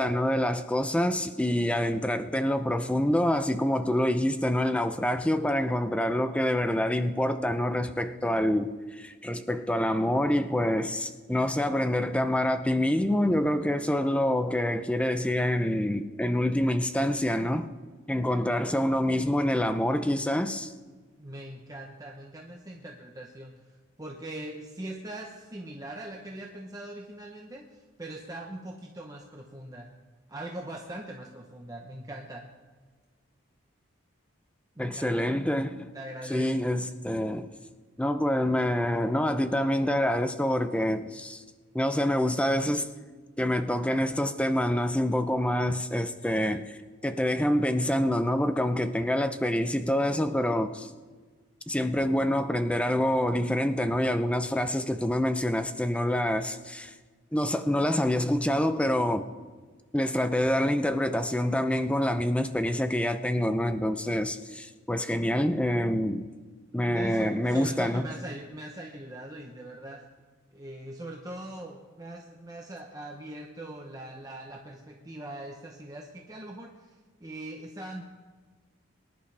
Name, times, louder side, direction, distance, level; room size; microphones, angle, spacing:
voice 1, 0.0-17.7 18.1-20.7 34.8-35.9 36.3-37.5 38.0-41.4 41.7-42.9 43.4-50.9 51.7-56.9 57.3-59.3 59.9-66.3 66.7-68.1, left 1 dB, 5° left, 0.5 m, -26 dB
voice 2, 21.2-23.5 24.0-29.9 30.3-32.4 34.8-35.3 35.9-36.7 66.9-70.0 70.5-78.0, right 1 dB, 15° right, 0.9 m, -41 dB
23.5 x 11.0 x 3.4 m
head